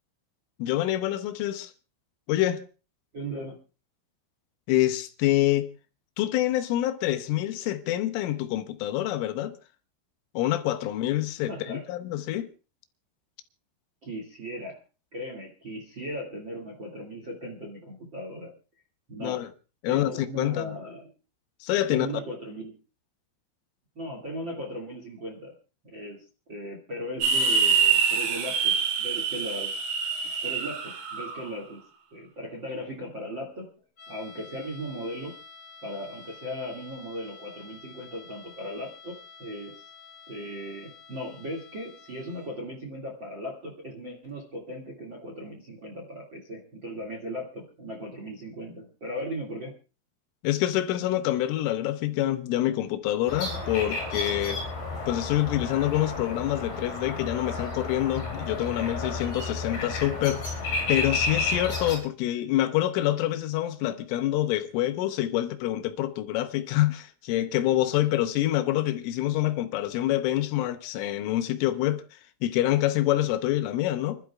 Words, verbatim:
Giovanni, buenas noches. Oye, ¿Qué onda? este, tú tienes una tres mil setenta en tu computadora, ¿verdad? O una cuatro mil setenta, algo así. Quisiera, créeme, quisiera tener una cuatro mil setenta en mi computadora. No, No, era una tengo cincuenta. una, Estoy tengo una atinando. cuatro mil. No, tengo una cuatro mil cincuenta. Este, pero es de, pero es de laptop. Ves que las, pero es laptop. Ves que las, este, tarjeta gráfica para laptop, aunque sea mismo modelo, para, aunque sea mismo modelo cuatro mil cincuenta tanto para laptop, este, no, ves que si es una cuatro mil cincuenta para laptop es menos potente que una cuatro mil cincuenta para P C. Entonces la mía es de laptop, una cuatro mil cincuenta. Pero a ver, dime por qué. Es que estoy pensando en cambiarle la gráfica ya a mi computadora porque pues estoy utilizando algunos programas de tres D que ya no me están corriendo y yo tengo una mil seiscientos sesenta Super, pero sí es cierto porque me acuerdo que la otra vez estábamos platicando de juegos e igual te pregunté por tu gráfica, qué, qué bobo soy, pero sí me acuerdo que hicimos una comparación de benchmarks en un sitio web y que eran casi iguales la tuya y la mía, ¿no?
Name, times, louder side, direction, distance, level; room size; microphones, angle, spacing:
voice 1, 0.6-1.7 2.3-2.6 4.7-5.7 6.2-9.6 10.4-12.5 19.2-19.5 19.8-20.8 21.6-22.1 50.4-54.6 55.1-60.5 60.9-72.0 72.4-74.2, left 14 dB, 85° left, 3.4 m, -26 dB
voice 2, 3.1-3.6 11.5-11.9 14.0-14.8 15.1-18.5 19.1-19.4 19.9-21.1 21.9-22.7 23.9-25.5 25.9-29.7 30.4-31.8 32.1-33.7 34.1-35.3 35.8-39.9 40.3-49.7, equal, 45° right, 1.5 m, -37 dB
sound 1, 27.2-31.4, right 6 dB, 65° right, 4.2 m, -25 dB
sound 2, 34.0-42.7, left 5 dB, 25° left, 6.4 m, -49 dB
sound 3, 53.3-62.0, left 3 dB, 45° left, 6.0 m, -32 dB
29.5 x 12.0 x 2.3 m
omnidirectional pair, 5.7 m